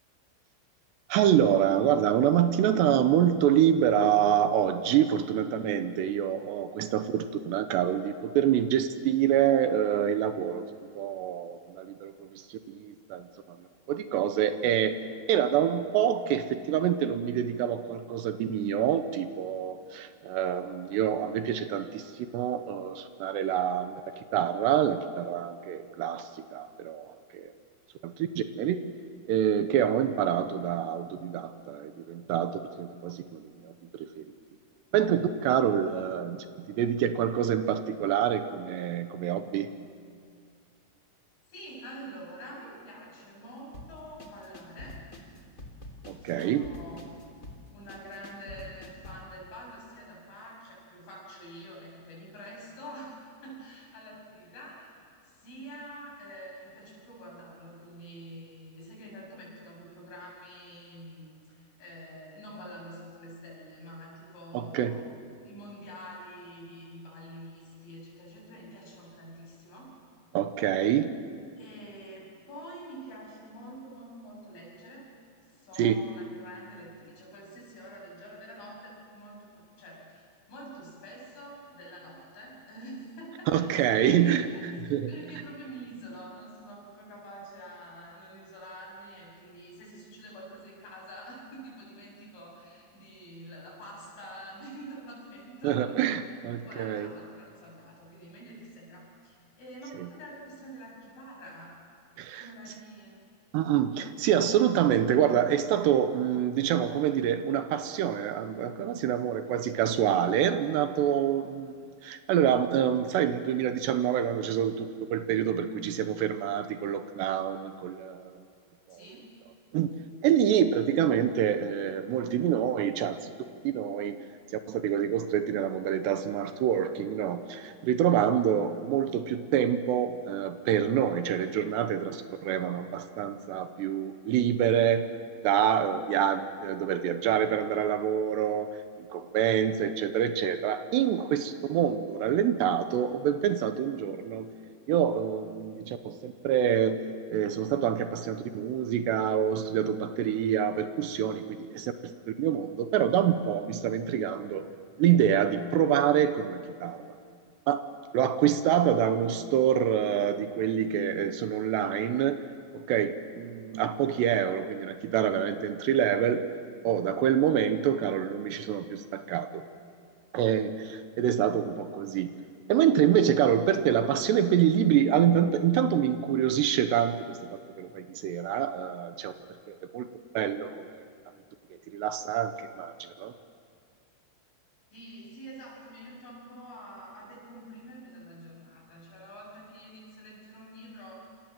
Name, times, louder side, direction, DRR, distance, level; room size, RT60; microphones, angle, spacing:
voice 1, 1.1-10.7 11.0-13.6 13.9-15.0 15.3-22.1 22.3-27.1 27.3-27.5 28.0-28.8 29.3-34.3 34.9-39.7 46.1-46.7 64.5-65.0 70.3-71.1 75.8-76.0 83.5-84.5 84.9-85.1 95.6-97.1 100.0-100.1 102.2-102.4 103.5-118.4 118.9-119.0 119.7-119.9 120.2-123.3 123.6-124.2 124.7-135.1 135.4-138.7 139.0-144.5 144.9-147.0 147.3-152.1 152.4-154.7 155.0-157.0 157.7-157.8 158.1-162.4 162.7-166.5 166.8-169.5 170.3-172.3 172.7-177.4 177.8-179.3 179.7-180.1 180.3-181.1 181.9-183.3, right 9 dB, 75° right, 9 dB, 2.7 m, -26 dB
voice 2, 41.5-45.0 46.2-47.2 47.7-54.9 55.3-69.9 71.6-75.1 75.5-84.7 85.1-95.9 96.6-101.8 102.4-103.2 118.9-119.4 184.9-191.1, right 1 dB, 70° left, -3 dB, 10.5 m, -46 dB
sound 1, 43.7-49.3, left 2 dB, 25° left, 2.3 m, -46 dB
27.5 x 27.0 x 7.6 m, 2.2 s
omnidirectional pair, 5.9 m